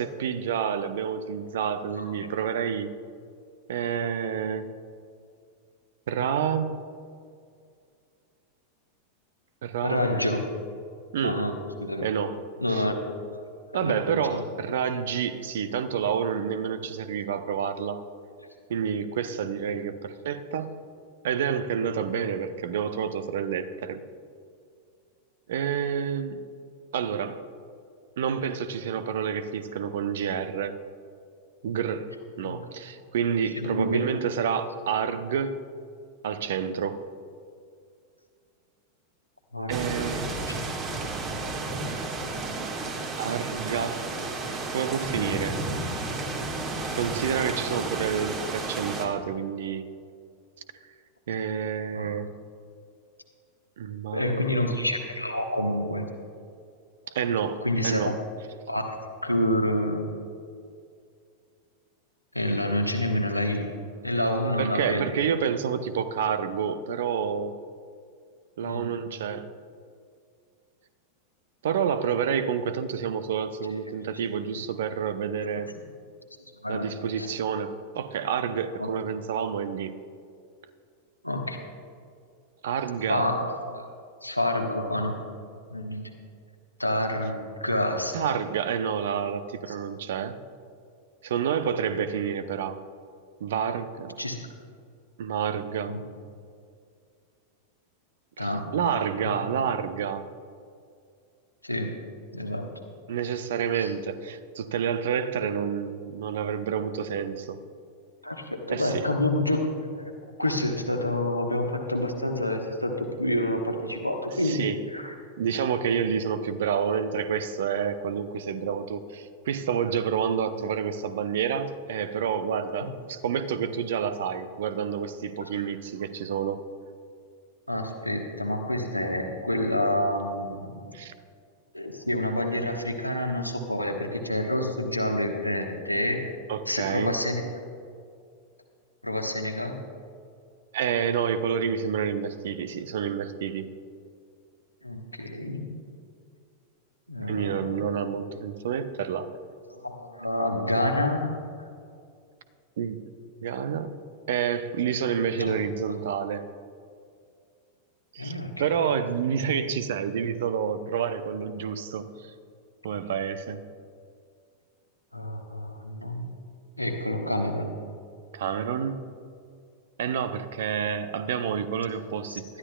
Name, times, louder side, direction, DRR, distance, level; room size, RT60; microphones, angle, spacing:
voice 1, 0.0-3.0 3.7-4.7 6.1-6.8 9.6-10.1 11.1-11.5 12.0-12.4 12.7-12.8 13.7-18.0 18.7-20.8 21.2-24.0 25.5-26.4 26.9-27.4 28.2-30.8 31.6-35.7 36.2-37.0 39.7-40.4 43.2-44.0 44.7-45.6 47.0-49.9 51.3-52.4 53.8-54.4 57.1-58.2 64.6-67.6 68.6-69.5 71.6-75.7 76.7-80.0 82.6-83.3 88.1-90.4 91.2-92.8 93.4-94.2 95.2-96.0 98.4-100.3 103.1-107.6 108.7-109.1 114.4-114.8 115.4-126.6 130.9-131.1 136.5-137.2 140.7-143.7 147.3-149.3 152.8-153.0 153.4-154.0 154.3-156.5 158.1-162.3 162.8-163.6 168.3-169.0 170.0-172.4, right 7 dB, 60° right, 12 dB, 0.7 m, -29 dB
voice 2, 2.0-2.3 9.8-10.5 11.2-12.0 12.6-13.0 13.3-13.5 13.8-14.0 14.3-14.4 32.4-32.5 33.6-34.1 39.5-40.1 40.5-40.6 41.7-41.8 51.9-52.1 54.1-56.1 57.6-58.1 58.7-58.9 59.2-60.1 62.3-63.7 64.0-65.1 68.6-68.9 75.7-75.8 76.6-76.9 77.2-77.3 78.7-78.9 81.2-81.6 83.1-83.9 84.2-85.2 85.7-86.1 86.8-88.1 94.2-94.5 95.9-96.1 98.4-98.7 99.5-99.6 101.6-102.0 102.3-102.7 103.7-103.9 108.2-110.1 110.4-114.6 114.9-115.1 122.8-122.9 127.7-130.8 131.7-136.2 136.7-137.6 139.0-139.8 144.8-145.7 147.1-147.9 149.7-151.4 155.4-155.5 158.2-158.5 165.1-166.3 166.8-167.7 172.3-172.4, left 1 dB, 90° left, 3 dB, 1.2 m, -28 dB
sound 1, 39.7-49.0, right 2 dB, 30° right, 1.6 m, -32 dB
19.5 x 13.0 x 2.3 m, 2.3 s
figure-of-eight pair, 90°, 0 cm